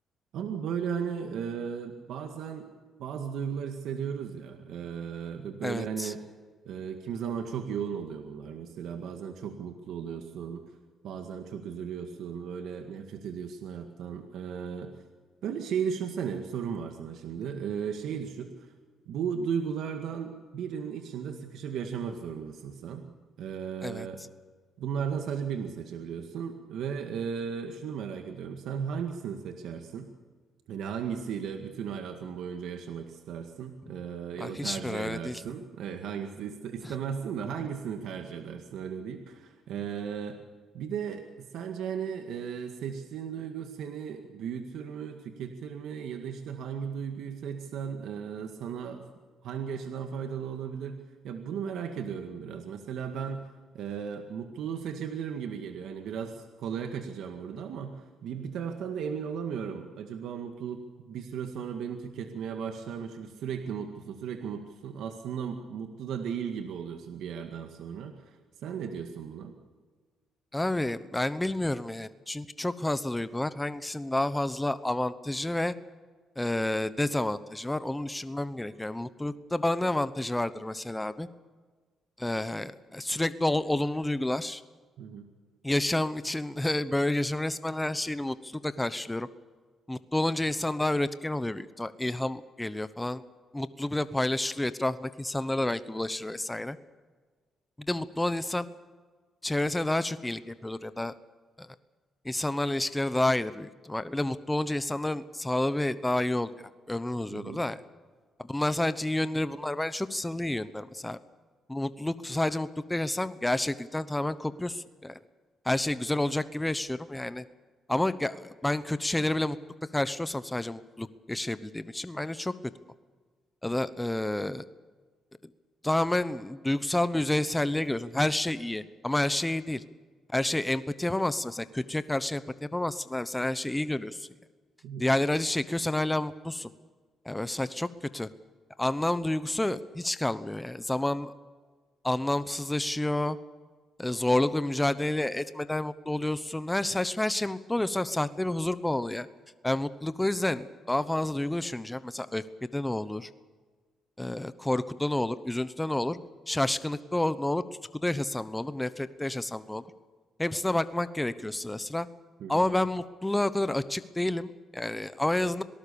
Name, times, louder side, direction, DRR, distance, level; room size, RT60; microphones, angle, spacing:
voice 1, 0.3-2.7 3.0-6.2 6.7-10.6 11.0-14.9 15.4-18.7 19.1-23.0 23.4-24.2 24.8-30.1 30.7-40.4 40.7-49.1 49.4-53.5 53.7-69.5 85.0-85.3 107.3-107.6 134.8-135.1 162.4-162.6, right 7 dB, 80° right, 5 dB, 2.0 m, -36 dB
voice 2, 5.6-6.1 23.8-24.1 34.4-35.4 70.5-75.7 76.4-81.3 82.2-84.6 85.6-89.3 89.9-93.2 93.5-96.8 97.9-98.7 99.4-101.1 101.6-101.7 102.2-107.8 108.4-111.2 111.7-115.2 115.6-117.4 117.9-119.6 119.9-122.5 123.6-124.6 125.8-129.8 130.3-134.3 135.0-136.7 137.2-138.3 138.8-141.3 142.0-143.4 144.0-149.3 149.6-153.3 154.2-156.2 156.5-157.6 158.0-159.8 160.4-162.1 162.5-165.6, left 1 dB, 10° left, 13 dB, 1.0 m, -29 dB
26.5 x 18.5 x 7.0 m, 1.4 s
cardioid pair, 90°, 0 cm